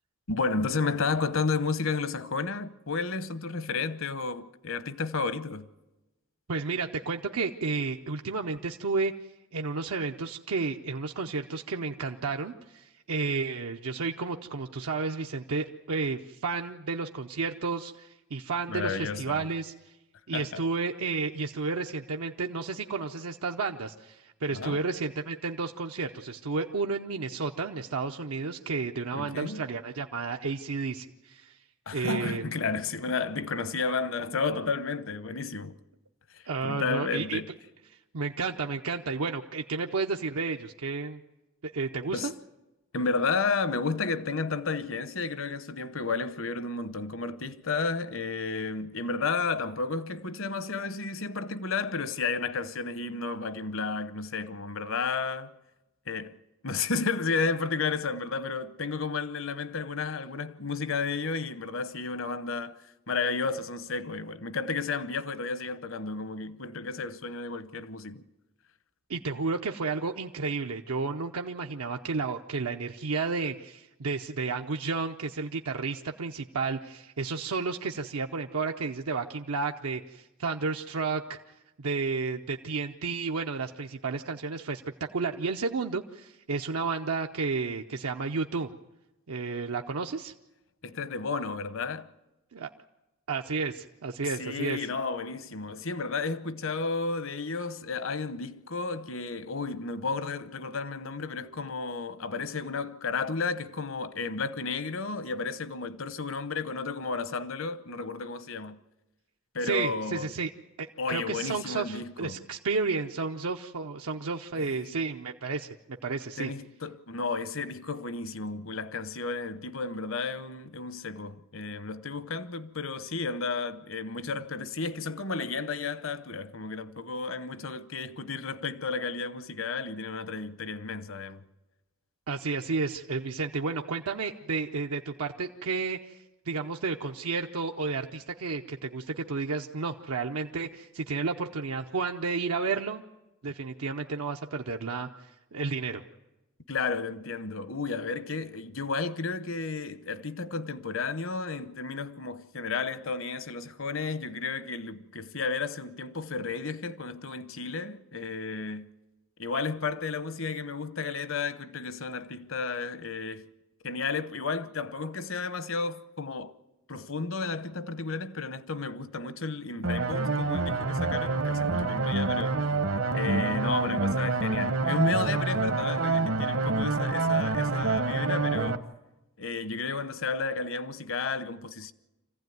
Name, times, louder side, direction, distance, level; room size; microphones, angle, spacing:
voice 1, 0.3-5.7 18.7-19.5 20.3-20.6 24.5-24.8 29.1-29.6 31.9-35.8 36.3-37.5 42.1-42.3 42.9-55.5 56.1-56.4 56.6-62.8 63.1-68.2 90.8-92.1 94.2-108.8 109.5-110.3 111.0-112.4 114.5-115.0 116.4-131.4 146.7-158.9 159.4-163.5 163.8-166.5 166.9-172.6 173.1-178.8 179.4-181.9, left 4 dB, 65° left, 0.9 m, -32 dB
voice 2, 6.5-9.1 9.5-19.9 20.3-31.6 31.9-32.5 36.5-37.4 37.9-41.2 41.7-42.3 69.1-81.4 81.8-88.7 89.3-90.3 92.5-92.7 93.3-94.8 109.6-110.5 110.8-116.5 132.3-143.0 143.4-146.0, right 4 dB, 90° right, 0.7 m, -32 dB
sound 1, 169.8-178.8, right 3 dB, 70° right, 1.1 m, -27 dB
25.5 x 15.5 x 9.4 m
head